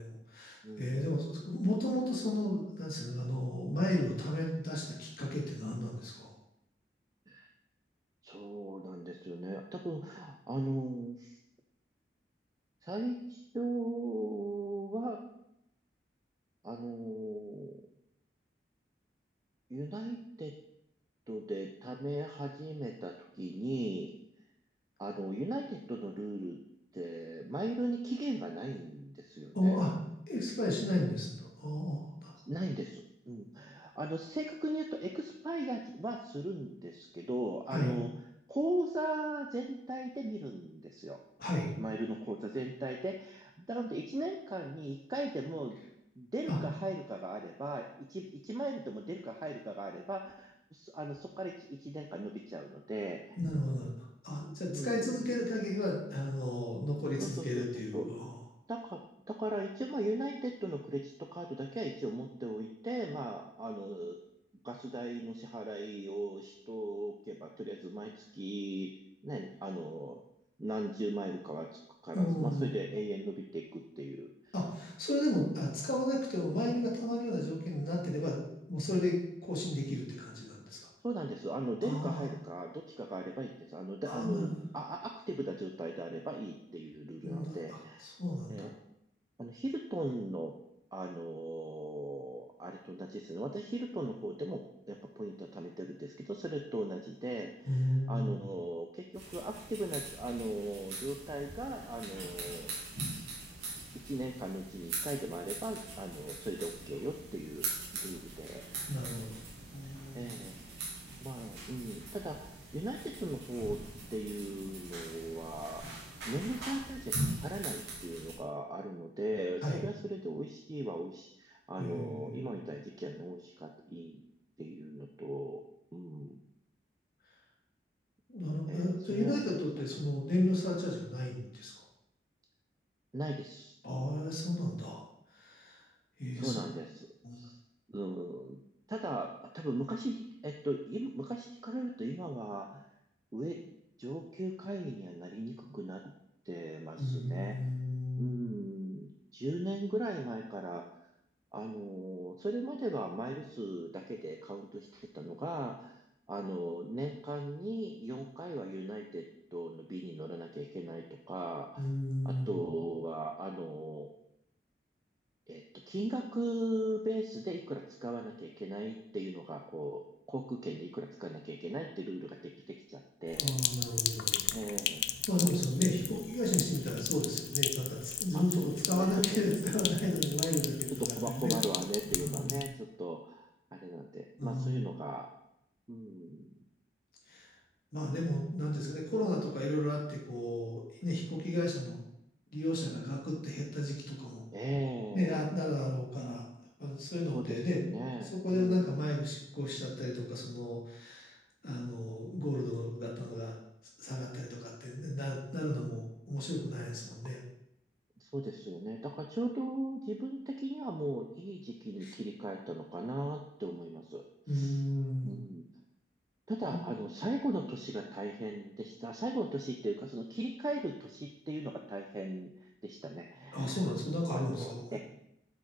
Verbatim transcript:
ええ、でも、そそもともとその、なんすか、あの、マイルを貯め出したきっかけって何なんですか？そうなんですよね。多分、あの、最初はあのユナイテッドで貯め始めた時に、あの、ユナイテッドのルールって、マイルに期限がないんですよおお、ね。あ、エクスパイアしないんですと。ああ、あ。ないんです。うん。あの、正確に言うとエクスパイアじはするんですけど、あはい。の、口座全体で見るんですよ。はい。マイルの口座全体で。なので、いちねんかんにいっかいでも出るかあ、入るかがあれば、いち、いちマイルでも出るか入るかがあれば、そあの、そこからいち、いちねんかん伸びちゃうので、なるほどなるほど。あ、じゃあう使い続けるん。限りは、あの、残り続けるそうそうそうっていう。そうそう。あだから、だから一応、まあ、ユナイテッドのクレジットカードだけは一応持っておいて、まあ、あの、ガス代の支払いをしておけば、とりあえず毎月、ね、あの、何十マイルかはつくかおら、まあ、それで永遠伸びていくっていう。あ、それでも、あ、使わなくてもマイルが貯まるような条件になってれば、もうそれで更新できるって感じなんですか？そうなんです。あの、出るか入るあか、どっちかがあればいいんです。あの、で、あ、あ、なるあの、ほど。あ、あアクティブな状態であればいいっていうルールなので、なあ、そうなんだ。えーあの、ヒルトンの、あのーあれと同じですね。私、ヒルトンの方でも、やっぱポイントは貯めてるんですけど、それと同じで、うーあのん。ー結局、アクティブな、あのー状態が、あのー、いちねんかんのうちにいっかいでもあれば、あのーそれで OK よっていうルールで、なるほど。ええまあ、うん、ただ、ユナイテッドの方っていうのは、年齢換算してかからないっていうのがあるので、それはい。はそれで美味しいは美味しい。あの、今みえたいな時期はね、美味しかった、いいっていうのと、うん、ー、なるほど。え、じゃあ、えーそれは、ユナイテッドってその燃料サーチャージがないんですか？ないです。ああ、そうなんだ。ええ、そうなんです。そうなんだ。うん、ただ、多分昔、えっと、今昔に比べると今は上、上級会員にはなりにくくなってまうーすね。うん。ん、じゅうねんぐらい前から、あの、それまではマイル数だけでカウントしてたのが、あの、年間によんかいはユナイテッドの便に乗らなきゃいけないとか、うーあん。とは、あの、えっと、金額ベースでいくら使わなきゃいけないっていうのが、こう、航空券でいくら使わなきゃいけないってルールができてきちゃって、ああ、なるほど、なるほど。えーまあでもそのね、飛行機会社にしてみたらそうですよね。なんかつ自あ、分のとこ使わなけれそうそうそう。ば使わないのにマイルだけちょっと困、とかってね。困るわねっていうのはね、ちょっと、あれなんで、うまあそういうのん。が、うん、まあでも、なんですかね、コロナとかいろいろあって、こう、ね、飛行機会社の利用者がガクって減った時期とかも、えね、あっえただろうから、やっぱそういうのってそうですよね、ね。そこでなんかうん、マイル失効しちゃったりとか、その、あの、ゴールドだったのが下がったりとかってな、なるのも面白くないですもんね。そうですよね。だからちょうど自分的にはもういい時期に切り替えたのかなって思います。うーん。うん。ただ、あの、最後の年が大変でした。最後の年っていうか、その切り替える年っていうのが大変でしたね。あ、そうなんですか。なんかあるんですか？あの、え、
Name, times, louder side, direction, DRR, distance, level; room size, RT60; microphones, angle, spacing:
voice 1, 0.0-6.3 29.5-29.9 30.3-32.3 37.7-37.9 41.4-41.7 46.5-46.6 53.4-58.3 72.1-72.7 74.5-78.4 78.7-79.2 79.4-80.8 81.8-82.3 84.1-84.6 87.2-88.7 97.6-98.4 108.9-109.4 109.7-110.3 119.6-119.8 121.8-122.6 128.3-131.8 133.8-135.0 135.3-135.8 136.2-136.6 137.2-137.4 147.0-148.4 161.8-162.5 173.4-174.5 175.3-178.6 178.9-181.7 182.1-182.6 184.4-184.8 187.3-187.5 187.9-192.0 192.5-194.4 195.1-196.5 196.8-198.0 198.3-201.4 201.6-203.6 204.0-207.4 212.0-212.1 214.5-215.4 216.7-216.8 223.5-225.0, left 1 dB, 55° left, -2 dB, 2.1 m, -34 dB
voice 2, 0.6-1.1 7.3-7.5 8.2-11.4 12.8-15.2 16.6-17.8 19.7-20.5 21.3-24.1 25.0-26.6 26.9-29.7 32.5-38.1 38.5-41.2 41.8-45.8 46.2-53.4 54.7-55.3 57.2-58.1 58.7-59.0 59.3-64.2 64.6-68.9 69.2-70.2 70.6-71.7 72.0-74.5 75.5-75.7 81.0-88.1 88.5-88.7 89.4-90.5 90.9-94.6 94.9-102.8 103.3-103.4 104.0-107.7 108.0-108.9 109.8-109.9 110.1-110.5 111.2-113.8 114.1-116.0 116.2-124.2 124.6-125.6 125.9-126.4 128.7-129.5 133.1-133.7 136.3-137.1 137.3-137.6 137.9-138.6 138.9-139.3 139.5-142.9 143.3-143.6 144.0-146.1 146.4-147.6 148.2-151.1 151.5-156.0 156.3-159.2 159.5-161.9 162.2-164.1 165.5-170.0 170.3-173.5 174.5-175.0 175.4-175.5 175.8-176.1 178.3-179.7 180.0-180.1 181.0-185.3 185.9-186.5 194.5-195.6 197.3-198.8 208.2-214.8 215.2-215.7 216.5-223.8 224.3-225.0, right 1 dB, 20° right, 3 dB, 0.4 m, -39 dB
sound 1, 99.1-118.4, right 2 dB, 75° right, 2.6 m, -42 dB
Sink (filling or washing), 173.3-182.7, left 12 dB, 75° left, 0.4 m, -36 dB
7.8 x 5.0 x 4.5 m, 0.79 s
head